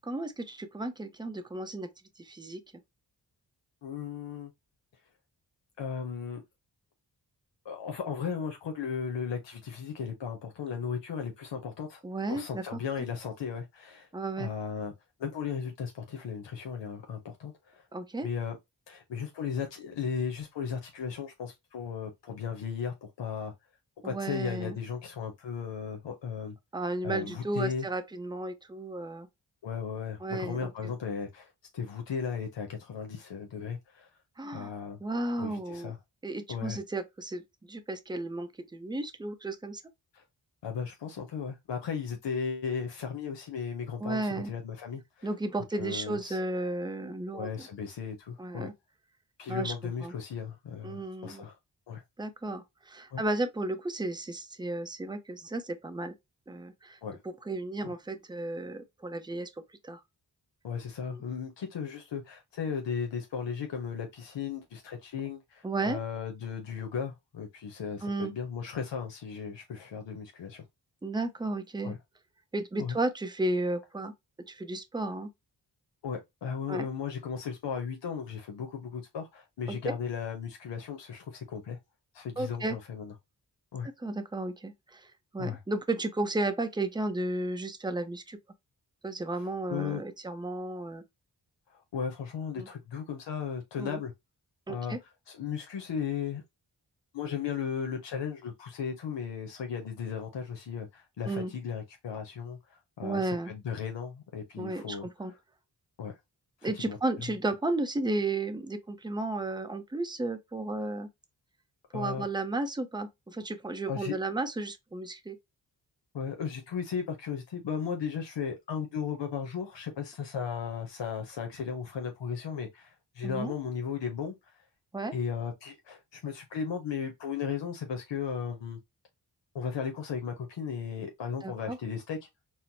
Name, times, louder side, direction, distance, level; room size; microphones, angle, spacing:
voice 1, 0.0-1.9 2.2-2.6 12.0-12.8 14.1-14.5 17.9-18.3 24.0-24.8 26.7-29.3 30.2-30.9 34.4-34.7 35.0-35.9 36.2-39.8 44.0-44.5 45.2-47.7 48.4-48.7 49.5-50.1 50.8-51.4 52.2-56.1 56.5-57.0 57.2-59.5 59.8-60.0 61.1-61.2 65.6-66.0 68.0-68.3 71.0-71.9 72.5-74.1 74.4-75.3 76.7-76.9 79.7-79.9 82.4-82.8 84.0-88.4 89.0-91.0 92.6-92.7 93.8-94.0 94.7-95.0 101.3-101.5 103.0-103.5 104.6-105.3 106.6-111.1 111.9-115.4 123.2-123.5 124.9-125.1 131.4-131.8, right 2 dB, 10° right, 0.5 m, -33 dB
voice 2, 3.8-4.5 5.8-6.4 7.6-12.0 12.3-14.1 14.4-14.9 15.2-17.9 18.2-18.6 18.9-23.5 24.0-26.6 27.0-27.9 29.6-34.1 34.5-35.0 35.4-36.0 36.5-36.8 40.1-40.2 40.6-45.3 45.7-46.4 47.3-48.7 49.4-51.6 51.9-52.0 53.1-53.2 57.0-57.2 57.8-57.9 60.6-70.6 71.8-72.0 72.8-73.0 76.0-81.8 82.1-83.1 83.7-83.9 85.4-85.6 89.4-90.0 91.7-94.1 94.7-95.0 95.3-96.4 97.1-103.2 103.5-105.4 106.0-106.1 106.6-107.0 111.9-112.3 113.9-114.1 116.1-124.6 125.1-128.8 129.5-132.2, left 6 dB, 90° left, 0.7 m, -36 dB
4.3 x 2.0 x 2.6 m
wide cardioid pair, 65°, 42 cm